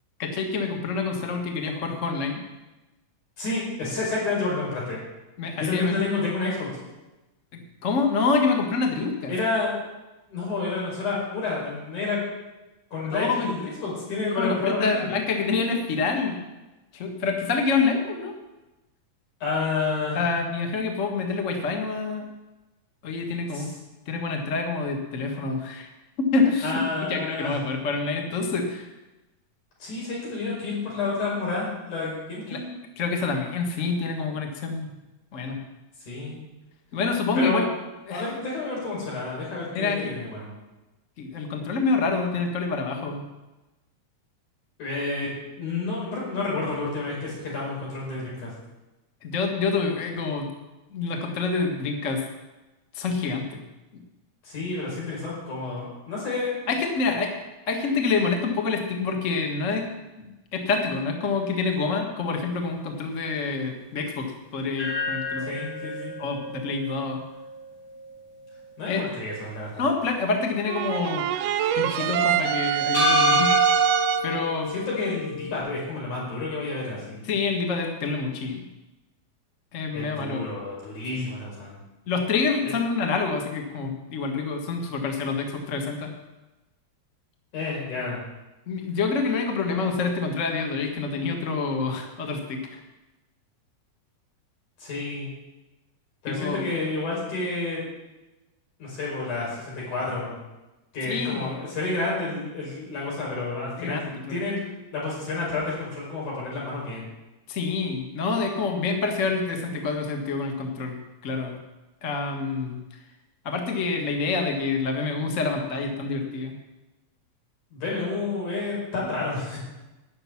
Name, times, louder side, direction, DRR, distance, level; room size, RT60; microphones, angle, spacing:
voice 1, 0.2-2.4 5.4-6.0 7.5-9.3 13.1-13.6 14.3-16.4 16.9-18.3 20.1-22.2 23.0-23.7 24.1-25.9 26.2-28.9 32.5-32.6 33.0-34.9 35.3-35.6 36.9-37.6 38.1-38.3 39.7-40.0 41.2-43.2 49.2-50.5 50.9-52.2 52.9-53.6 56.7-57.3 57.7-59.8 60.2-65.5 66.2-67.2 68.9-69.1 69.8-71.3 71.7-73.9 74.2-74.7 77.2-78.6 79.7-80.4 81.1-81.3 82.1-86.1 88.7-92.8 96.3-96.6 101.0-101.6 103.8-104.4 107.5-111.6 112.0-112.8 113.4-116.5, left 4 dB, 35° left, 3 dB, 1.4 m, -27 dB
voice 2, 3.4-5.0 5.6-6.7 9.3-9.8 10.3-12.3 12.9-15.1 19.4-20.2 23.5-23.7 26.6-27.6 29.8-32.7 36.0-36.4 37.3-37.7 38.1-40.5 44.8-45.3 45.6-48.6 54.4-56.6 65.4-66.1 68.8-69.8 74.7-77.3 79.9-81.8 82.6-82.7 87.5-88.2 94.8-95.3 96.2-97.8 98.8-100.4 100.9-104.0 104.3-107.1 117.7-119.6, left 3 dB, 85° left, -5 dB, 6.8 m, -30 dB
sound 1, 64.8-69.1 69.4-69.5 72.9-75.6, left 3 dB, 50° left, 3.7 m, -29 dB
sound 2, 70.7-74.5, right 11 dB, 75° right, 1.5 m, -24 dB
12.0 x 6.7 x 9.7 m, 1.1 s
omnidirectional pair, 3.4 m